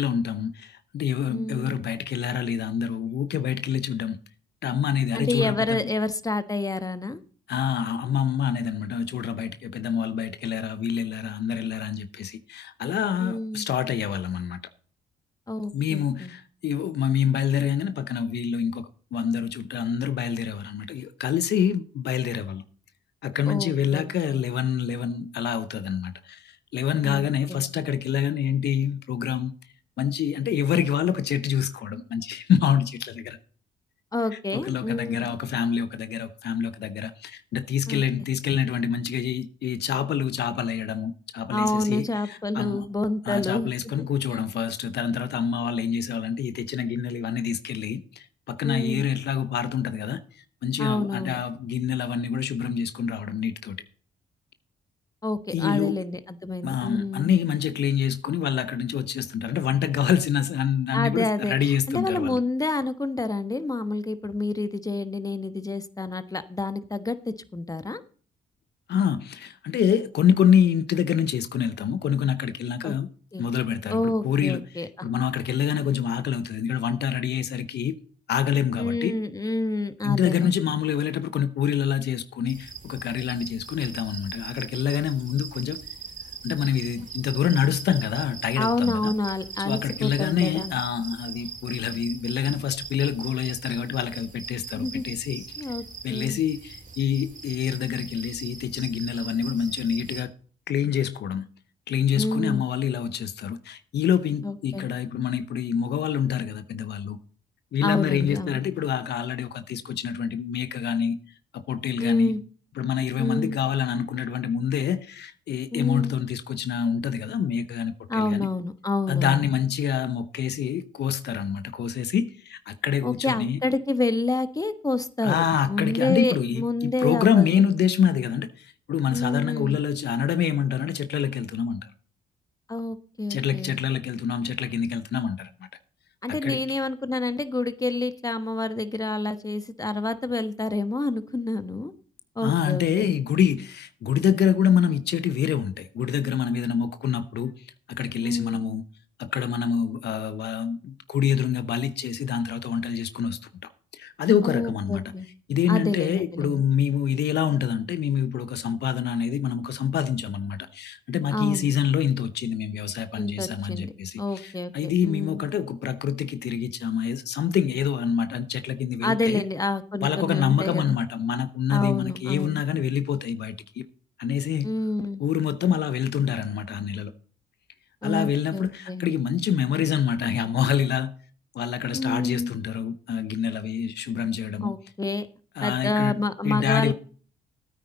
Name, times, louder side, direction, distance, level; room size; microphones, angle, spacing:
voice 1, 0.0-4.2 4.6-5.9 7.5-14.6 15.7-22.6 23.2-29.5 30.0-33.4 34.3-42.8 43.3-50.2 50.6-53.8 55.5-55.9 56.6-62.4 68.9-73.1 73.4-74.6 75.0-78.0 78.3-79.2 80.0-85.8 86.4-89.1 89.6-95.7 96.0-100.3 100.7-101.5 101.9-107.2 107.7-111.2 111.5-112.3 112.8-118.5 119.1-123.6 125.2-131.9 133.3-135.5 136.3-136.6 142.4-148.8 149.2-153.4 153.9-155.0 155.5-169.4 170.0-173.8 174.2-174.7 175.2-177.1 178.0-181.1 181.5-184.7 185.6-186.9, left 8 dB, 65° left, 0.8 m, -26 dB
voice 2, 1.3-1.8 5.1-7.2 13.2-13.6 15.5-16.3 23.5-24.4 27.0-27.7 34.1-35.3 37.9-38.0 41.5-43.7 44.0-44.1 44.3-44.4 48.6-49.0 50.8-51.4 55.2-57.4 60.9-68.0 72.8-72.9 73.3-73.4 73.9-75.1 78.8-80.5 88.6-90.8 94.7-95.0 95.6-95.8 96.1-96.4 102.1-102.7 104.4-104.9 107.8-108.6 112.0-112.4 113.2-113.6 115.7-116.1 118.1-119.4 123.0-127.6 129.1-129.8 132.7-133.8 136.2-141.9 142.4-143.1 148.2-148.8 154.4-155.3 155.7-156.6 161.3-161.7 163.2-163.9 164.2-164.7 165.0-165.4 169.0-171.0 171.7-172.6 174.6-175.2 178.0-179.1 181.9-182.6 184.6-185.3 185.6-186.9, left 3 dB, 20° left, 1.2 m, -28 dB
sound 1, 82.5-100.2, right 6 dB, 40° right, 2.3 m, -40 dB
13.0 x 9.3 x 3.9 m
hypercardioid pair, 50°, 19 cm